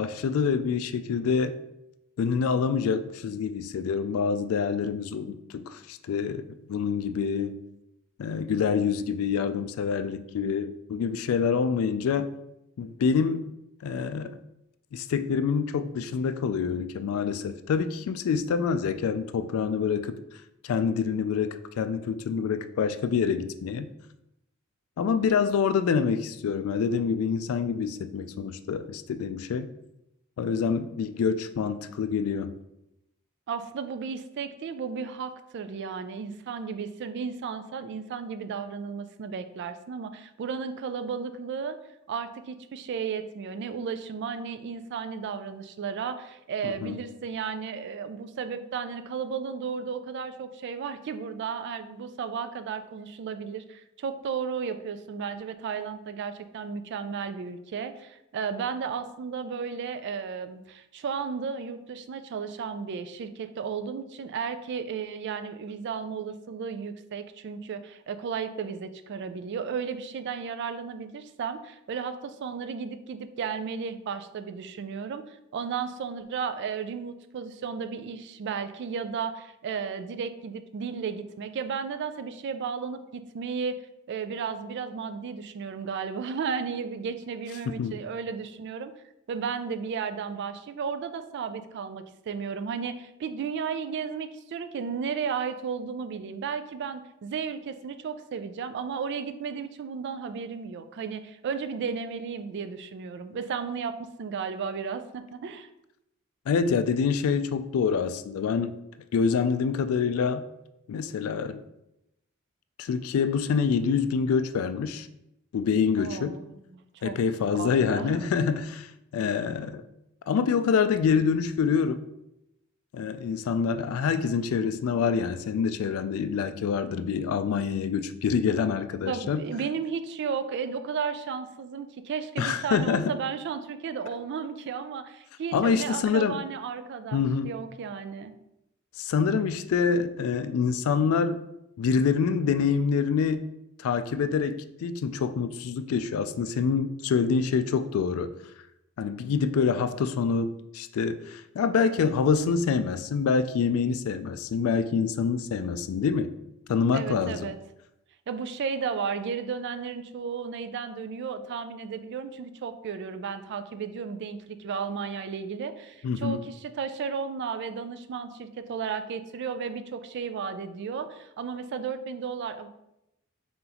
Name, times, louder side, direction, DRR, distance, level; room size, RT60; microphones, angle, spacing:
voice 1, 0.0-1.5 2.2-6.4 6.7-7.6 8.2-12.3 12.8-13.5 13.8-14.4 14.9-20.2 20.6-23.9 25.0-29.7 30.4-32.6 46.6-47.0 87.7-88.0 106.5-108.8 109.1-110.4 110.9-111.6 112.8-115.1 115.5-116.4 117.0-119.8 120.3-122.0 122.9-129.4 132.4-133.1 135.5-136.4 137.1-137.5 139.0-141.4 141.8-143.5 143.8-148.3 149.0-156.3 156.7-157.5 166.0-166.4, left 6 dB, 90° left, 11 dB, 0.3 m, -26 dB
voice 2, 33.5-41.8 42.1-83.8 84.1-88.9 89.3-105.7 116.0-117.2 117.5-118.2 129.1-138.3 156.9-157.6 158.3-172.7, right 6 dB, 55° right, 11 dB, 0.3 m, -34 dB
3.9 x 3.8 x 2.9 m, 0.86 s
head